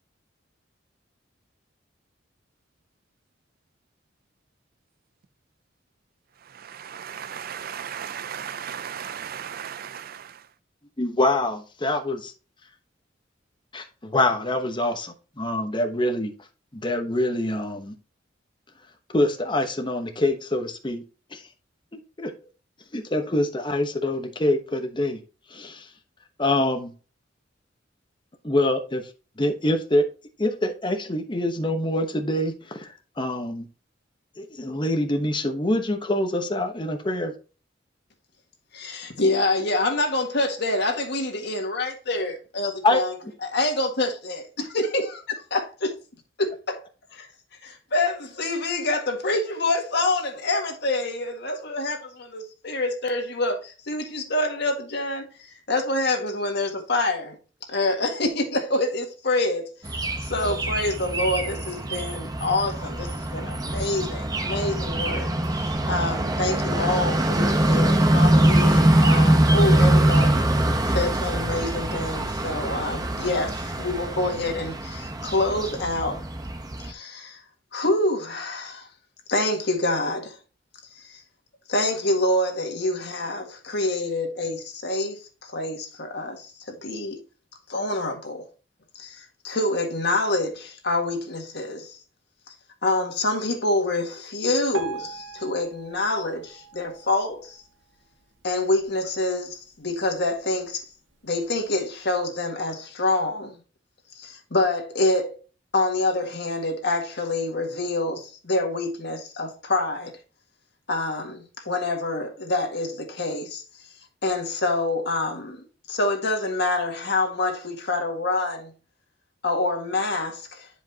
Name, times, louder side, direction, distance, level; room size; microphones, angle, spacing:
voice 1, 6.5-10.4, right 8 dB, 50° right, 0.4 m, -36 dB
voice 2, 11.0-12.3 13.7-16.3 16.7-18.0 19.1-21.0 21.3-21.5 21.9-22.3 22.9-25.2 25.5-25.9 26.4-26.9 28.4-29.1 29.4-30.0 30.4-33.7 34.4-37.3 42.8-43.0, left 1 dB, 25° left, 1.0 m, -25 dB
voice 3, 38.7-43.1 43.4-45.9 46.4-46.8 47.1-47.3 47.6-57.4 57.7-59.7 60.2-65.6 65.9-70.5 70.8-76.2 76.8-77.4 77.7-78.9 79.3-80.4 81.0-81.2 81.7-87.2 87.7-88.4 88.9-92.0 92.5-92.6 92.8-97.6 98.4-100.8 101.2-103.6 104.1-105.4 105.7-110.1 110.9-113.6 114.2-118.7 119.4-120.7, left 2 dB, 65° left, 1.8 m, -26 dB
sound 1, 59.8-76.9, right 1 dB, 20° right, 0.9 m, -23 dB
Piano, 94.7-97.8 98.4-98.5 98.8-98.9 99.6-99.7 100.3-100.4, right 4 dB, 90° right, 1.6 m, -39 dB
10.0 x 5.1 x 2.8 m
head